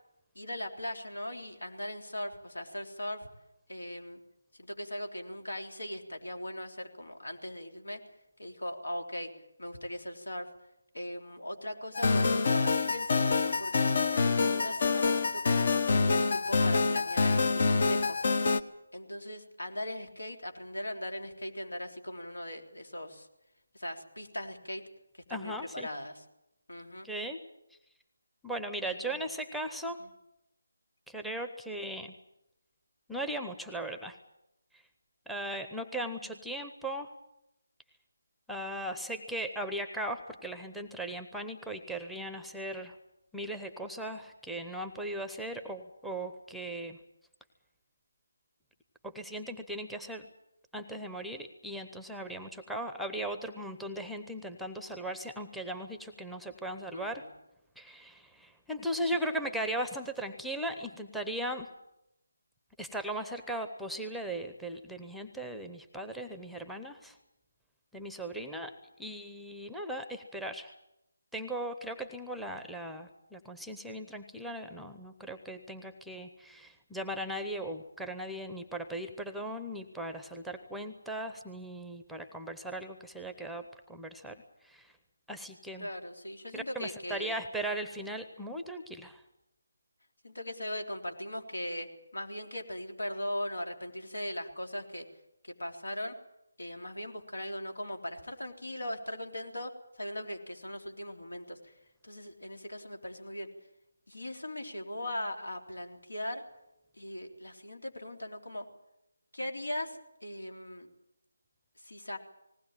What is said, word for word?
ir a la playa, ¿no? Y andar en surf, o sea, hacer surf. Eh, siento que es algo que nunca hice y estaría bueno hacer como antes de irme, que dijo, ah, oh, ok, me gustaría hacer surf. Eh, otra cosa... Entonces, andar en skate, aprender a andar en skate y andar así como en uno de, de esos, esas pistas de skate que están Ajá, sí. preparadas. Uh-huh. Ok. Bueno, mira, yo en ese caso creo que no haría mucho, la verdad. Eh, no queda mucho tiempo. Ah, sé que habría caos porque la gente entraría en pánico y querrían hacer miles de cosas que no han podido hacer o, o que, o que sienten que tienen que hacer antes de morir y entonces habría mucho caos. Habría otro montón de gente intentando salvarse, aunque hayamos dicho que no se puedan salvar. Entonces yo creo que me quedaría bastante tranquila, intentaría estar lo más cerca posible de, de- de mi gente, de mis padres, de mis hermanas, de mi sobrina y nada, esperar. Tengo, creo que tengo la, la- la conciencia bien tranquila, no, no creo que tenga que llamar a nadie o buscar a nadie ni para pedir perdón, ni para saldar cuentas, ni para conversar algo que se haya quedado por conversar. Así que Claro, sí, yo creo siento que me que, sentaría a que esperar el final muy tranquila. siento que es algo que compartimos que más bien que pedir perdón o arrepentirse de las cosas que, que pasaron, eh, más bien buscar algo no como para estar tranquilo, estar contento, sabiendo que, que son los últimos momentos. Entonces, en ese caso me parece muy bien. Y eso me llevó a, a plantear eh, la siguiente pregunta, ¿no? Como, ¿qué harías em, si, sa-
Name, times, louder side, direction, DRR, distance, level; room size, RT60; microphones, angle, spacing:
voice 1, 0.4-3.3 3.7-4.2 4.5-8.0 8.4-9.3 9.6-10.5 10.9-14.0 14.4-18.2 18.9-23.3 23.7-24.8 25.1-26.2 26.7-27.1 28.8-29.3 30.0-30.1 56.9-57.3 85.8-87.4 90.2-95.1 95.4-96.2 96.6-101.7 102.0-103.5 104.1-106.4 106.9-108.7 109.3-110.9 111.8-112.2, left 1 dB, 75° left, 4 dB, 3.7 m, -39 dB
sound 1, 12.0-18.6, left 4 dB, 45° left, 1.1 m, -26 dB
voice 2, 25.3-25.9 27.0-27.4 28.4-30.0 31.1-32.1 33.1-34.2 35.3-37.1 38.5-43.0 43.3-47.0 49.0-50.3 50.7-57.2 57.8-61.7 62.8-67.2 67.9-68.7 69.0-70.7 71.3-84.9 85.3-85.9 86.5-89.2, right 1 dB, ahead, 8 dB, 0.9 m, -38 dB
20.0 x 18.0 x 9.0 m, 0.89 s
figure-of-eight pair, 155°, 0 cm